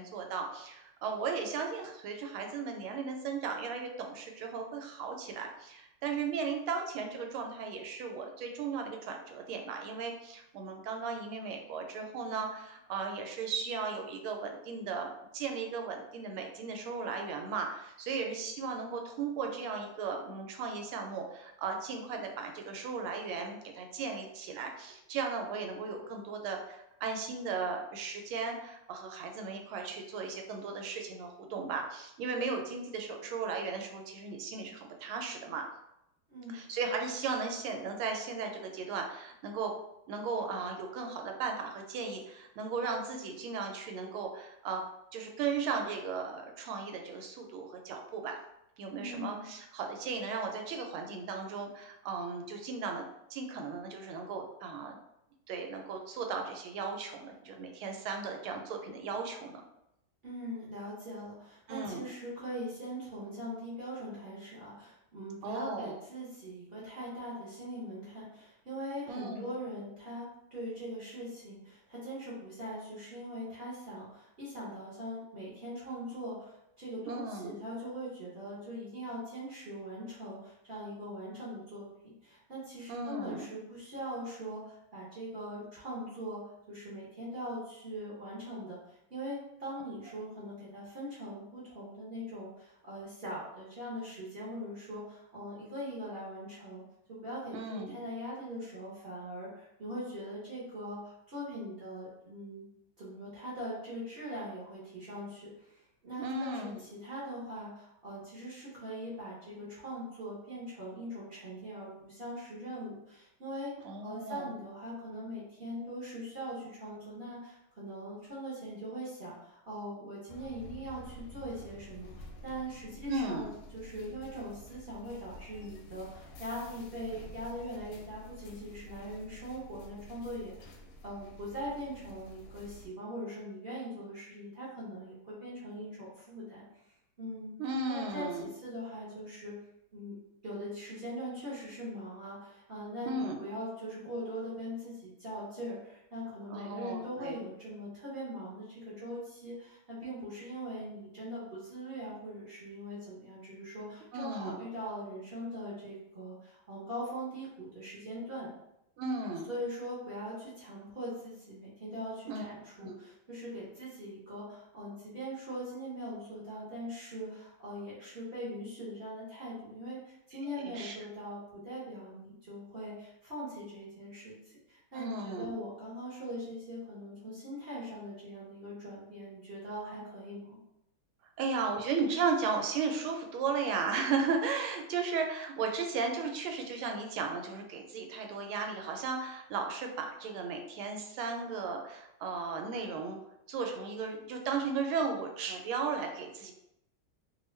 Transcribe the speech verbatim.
做到。呃，我也相信随着孩子们年龄的增长，越来越懂事之后会好起来。但是面临当前这个状态也是我最重要的一个转折点吧，因为我们刚刚移民美国之后呢，呃，也是需要有一个稳定的建立一个稳定的美金的收入来源嘛，所以也是希望能够通过这样一个，嗯，创业项目，呃，尽快的把这个收入来源给它建立起来。这样呢，我也能够有更多的安心的时间，呃，和孩子们一块儿去做一些更多的事情和互动吧。因为没有经济的收收入来源的时候，其实你心里是很不踏实的嘛。嗯。所以还是希望能现能在现在这个阶段，能够能够，啊，有更好的办法和建议，能够让自己尽量去能够，呃，就是跟上这个创业的这个速度和脚步吧。有没有什么嗯。好的建议，能让我在这个环境当中，嗯，就尽量的尽可能的就是能够，啊，对，能够做到这些要求呢？就每天三个这样作品的要求呢？嗯，了解了。那其嗯。实可以先从降低标准开始啊，嗯，不要给哦。自己一个太大的心理门槛。因为很嗯。多人他对于这个事情，他坚持不下去，是因为他想一想到像每天创作这个东西，嗯。他就会觉得就一定要坚持完成这样一个完整的作品。那其实根本嗯。是不需要说把这个创作就是每天都要去完成的。因为当你说可能给它分成不同的那种，呃，小的这样的时间，或者说，呃，一个一个来完成，就不要给自己太嗯。大压力的时候，反而你会觉得这个作品的嗯，怎么说，它的这个质量也会提上去。那像是嗯。其他的话，呃，其实是可以把这个创作变成一种沉淀，而不像是任务。因为，呃，像你哦。的话，可能每天都是需要去创作，那可能创作前你就会想：“哦，我今天一定要去做一些什么。”但实际嗯。上就是因为这种思想会导致你的压力被压得越来越大，不仅仅是来源于生活，那创作也，呃，不再变成一个习惯，或者说你愿意做的事情，它可能也会变成一种负担。嗯，那再其嗯。次的话就是，嗯，有的时间段确实是忙啊，啊，那也嗯。不要就是过多地跟自己较劲儿。那可能每个人哦，都会对。有这么特别忙的这个周期，那并不是因为你真的不自律啊，或者是因为怎么样，只是说正好嗯。遇到了人生的这个，呃，高峰低谷的时间段。嗯。所以说不要去强迫自己每天都要去嗯，产出，嗯。就是给自己一个，呃，即便说今天没有做到，但是，呃，也是被允许的这样的态度。因为今天没诶，有是。做到，不代表你就会放弃这件事情。那你觉得嗯。我刚刚说的这些可能从心态上的这样的一个转变，你觉得还可以吗？哎呀，我觉得你这样讲我心里舒服多了呀。就是我之前就是确实就像你讲的，就是给自己太多压力，好像老是把这个每天三个，呃，内容做成一个就当成一个任务指标来给自己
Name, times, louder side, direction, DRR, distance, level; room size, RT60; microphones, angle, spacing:
voice 1, 0.0-35.7 36.5-39.8 40.1-44.9 45.1-48.4 48.8-53.0 53.3-55.0 55.5-59.6 61.7-62.1 65.4-66.0 69.1-69.6 77.1-77.5 82.9-83.5 97.5-97.9 106.2-106.8 113.8-114.5 123.1-123.5 137.6-138.5 143.1-143.4 146.5-147.4 154.1-154.6 159.0-159.5 162.3-162.5 162.8-163.0 170.6-171.0 174.9-175.5 181.4-193.2 193.5-196.5, right 5 dB, 90° right, 3 dB, 1.4 m, -36 dB
voice 2, 36.3-36.6 48.9-49.5 60.2-86.4 86.7-96.8 97.1-102.6 103.0-113.7 114.0-130.8 131.0-136.6 137.2-137.5 137.9-139.5 139.9-140.1 140.4-158.5 159.5-174.4 174.7-180.6, equal, 45° right, -9 dB, 0.8 m, -41 dB
sound 1, 120.3-132.9, equal, 85° left, 1.4 m, -50 dB
3.1 x 2.3 x 3.1 m, 0.83 s
omnidirectional pair, 2.2 m